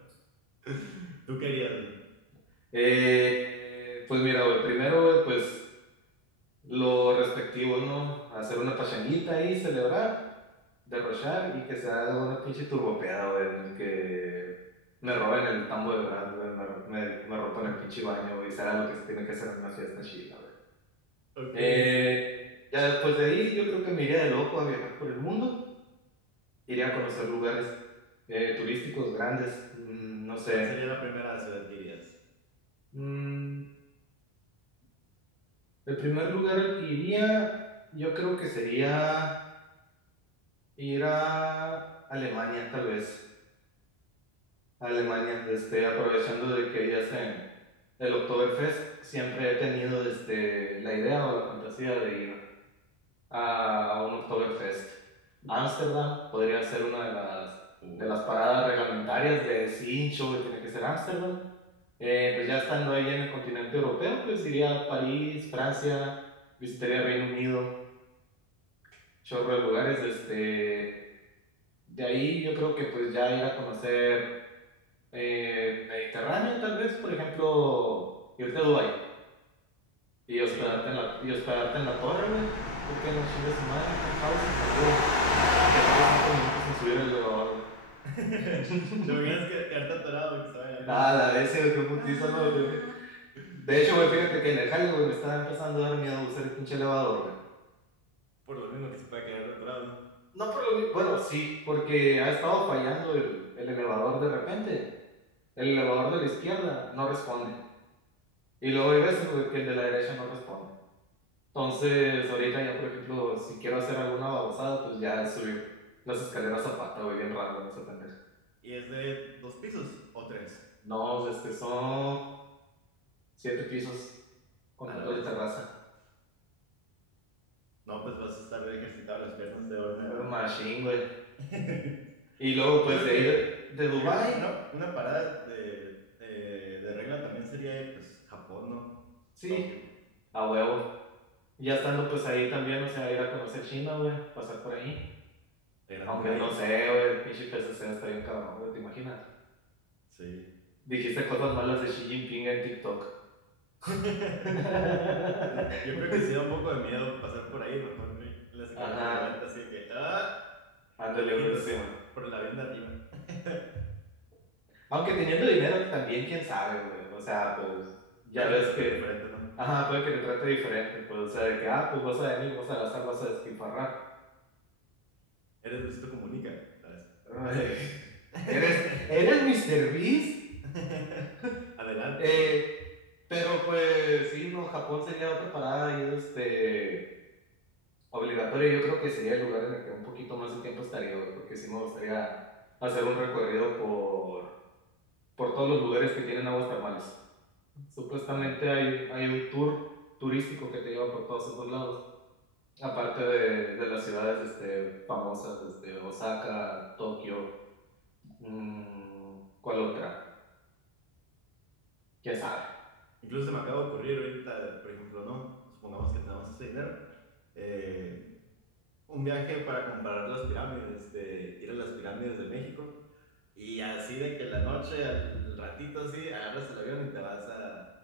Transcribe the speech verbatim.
¿Tú qué harías, güey? Eh, pues mira, güey, primero, güey, pues lo respectivo, ¿no? Hacer una pachanguita ahí, celebrar, derrochar y que se haga una pinche turbopeada, güey, en el que me roben el tambo de verdad, güey, me, me, me rompan el pinche baño, güey, y se haga lo que se tiene que hacer en una fiesta chila, güey. Ok. Eh, ya después de ahí, yo creo que me iría de loco a viajar por el mundo, iría a conocer lugares eh, turísticos grandes, mm, no ¿Cuál sé. sería la primera ciudad que irías? mm, el primer lugar al que iría, yo creo que sería ir a Alemania, tal vez. A Alemania, este, aprovechando de que ahí hacen el Oktoberfest, siempre he tenido este, la idea o la fantasía de ir a, a un Oktoberfest. Ámsterdam podría ser una de las, de las paradas reglamentarias de sí, show que tiene que ser Ámsterdam. Eh, pues ya estando ahí en el continente europeo, pues iría a París, Francia, visitaría Reino Unido, chorro de lugares. Este, de ahí yo creo que pues ya ir a conocer eh, Mediterráneo, tal vez, por ejemplo, irte a Dubái y hospedarte en la, y hospedarte en la torre, güey, porque no chingue su madre, en pausa, seguro. Que tengo cinco minutos sin subir el elevador, güey. ¿Te imaginas que quedarte atorado que estaba allá? Nada, ese, güey, qué putiza, no, güey. De hecho, güey, fíjate que en el jale, güey, me estaba empezando a dar miedo usar el pinche elevador, güey. Por lo mismo que se puede quedar atorado. No por lo mismo, bueno, sí, porque ha estado fallando el, el elevador de repente. El elevador de la izquierda no responde. Y luego hay veces, güey, que el de la derecha no responde. Entonces, ahorita ya, por ejemplo, si quiero hacer alguna babosada, pues ya subir las escaleras a pata, güey, bien raro, no se pendejo. ¿Y es de dos pisos o tres? No, este, son siete pisos con Ah, control de no. terraza. No, pues vas a estar ejercitando las piernas de Pero horno. machine, güey. Y luego, pues, de ir de Dubái. Una, una parada de, de, de regla también sería, pues, Japón, ¿no? Sí, a huevo. Y ya estando, pues, ahí también, o sea, ir a conocer China, güey, pasar por ahí. Era Aunque muy- no sé, güey, el pinche P C C está bien cabrón, güey, ¿te imaginas? Sí. Dijiste cosas malas de Xi Jinping en TikTok. Yo creo que sí da un poco de miedo pasar por ahí, mejor me le hace como Ajá. una vuelta así que, ah, Ándale, güey, sí, güey. por la venda arriba. Aunque teniendo dinero también, quién sabe, güey. O sea, pues, ya ves Es que. diferente, ¿no? Ajá, puede que te trate diferente, pues, o sea, de que, ah, pues vas a venir, vas a gastar, vas a despilfarrar. Eres Luisito Comunica, ¿sabes? Ay, ¿Eres, ¿Eres mister Beast? Adelante. Eh, pero pues sí, no, Japón sería otra parada y este obligatoria. Yo creo que sería el lugar en el que un poquito más de tiempo estaría, güey, porque sí me gustaría hacer un recorrido por, por todos los lugares que tienen aguas termales. Supuestamente hay, hay un tour turístico que te lleva por todos esos lados. Aparte de, de las ciudades este, famosas, este, Osaka, Tokio, mm, ¿cuál otra? ¿Quién sabe? Incluso se me acaba de ocurrir ahorita, por ejemplo, ¿no? Supongamos que tenemos ese dinero. eh, un viaje para comparar las pirámides, de ir a las pirámides de México. Y así de que en la noche, al ratito así, agarras el avión y te vas a,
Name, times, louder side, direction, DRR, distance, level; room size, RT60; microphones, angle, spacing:
voice 1, 0.6-1.9 21.4-22.1 30.5-32.0 57.8-58.2 80.5-80.8 88.0-91.0 92.0-92.9 93.3-93.7 94.1-94.3 98.5-100.0 118.6-120.6 124.9-125.2 127.9-130.3 131.4-131.9 132.9-133.3 134.0-135.9 136.2-138.9 139.5-139.8 144.9-145.0 145.9-146.5 150.2-150.4 153.8-154.6 155.5-160.3 161.2-161.7 162.2-163.9 168.4-169.5 175.6-177.0 177.4-177.7 178.3-179.0 180.6-181.3 181.8-182.5 198.3-198.5 213.2-215.5 215.8-217.0 217.6-218.3 219.1-222.9 223.6-227.8, right 2 dB, 70° right, 0 dB, 0.8 m, -36 dB
voice 2, 2.7-5.5 6.6-10.1 10.9-14.5 15.0-20.5 21.5-25.5 26.7-27.6 28.3-30.7 32.9-33.6 35.9-37.5 37.9-39.3 40.8-41.8 42.1-43.1 44.8-47.4 48.0-48.7 49.0-52.3 53.3-54.8 55.4-57.5 58.0-61.4 62.0-66.1 66.6-67.7 69.2-71.0 71.9-74.2 75.1-78.0 78.4-78.9 80.3-82.5 82.9-85.0 85.7-87.6 88.7-89.1 90.9-93.2 93.5-97.3 100.3-104.8 105.6-107.5 108.6-110.7 111.5-115.6 116.1-118.1 120.8-122.4 123.4-124.1 124.8-125.5 130.0-131.1 132.4-133.4 133.8-134.4 139.4-139.6 140.3-140.8 141.6-145.0 146.1-149.1 150.9-153.0 153.8-153.9 154.4-156.2 158.7-159.2 161.0-161.9 164.9-167.9 168.2-169.0 169.6-173.9 177.3-178.0 178.4-178.7 179.1-180.3 182.2-182.6 183.3-187.0 188.1-192.3 192.8-194.4 195.4-197.1 197.8-199.7 200.2-200.4 200.7-201.9 202.8-207.4 208.4-209.4 209.6-210.2 212.2-212.7, right 1 dB, 5° left, -11 dB, 1.0 m, -29 dB
sound 1, 81.4-87.7, left 2 dB, 70° left, 0.9 m, -28 dB
5.1 x 2.5 x 2.6 m, 1.0 s
omnidirectional pair, 1.0 m